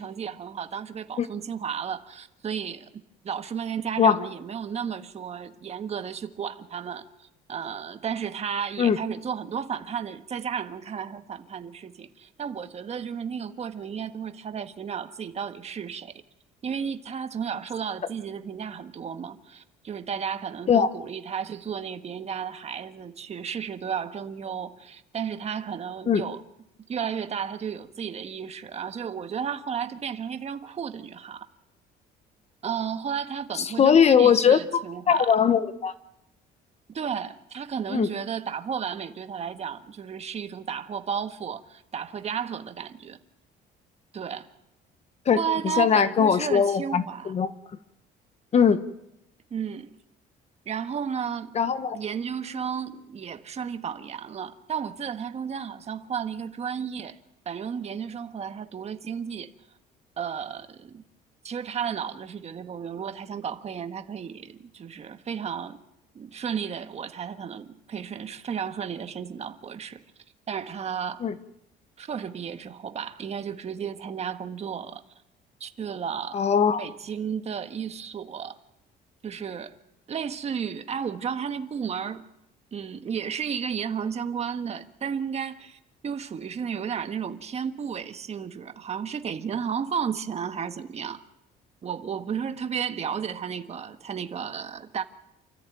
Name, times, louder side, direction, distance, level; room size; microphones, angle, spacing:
voice 1, 0.0-2.9 3.2-16.2 16.6-26.4 26.9-31.4 32.6-35.3 36.9-43.2 44.1-44.5 45.3-47.3 49.5-49.9 50.6-51.6 51.9-57.2 57.4-59.5 60.2-61.0 61.4-65.8 66.1-70.0 70.5-71.2 72.0-75.0 75.6-76.4 76.8-78.6 79.2-79.8 80.1-82.3 82.7-91.2 91.8-95.0, right 7 dB, 40° right, 1.5 m, -33 dB
voice 2, 33.6-34.6 35.1-35.9 37.9-38.1 45.3-45.4 45.8-47.5 48.5-48.8 51.5-52.0 71.2-71.3 76.3-76.8, left 7 dB, 40° left, 1.0 m, -20 dB
28.5 x 14.0 x 9.2 m
cardioid pair, 110°, 17 cm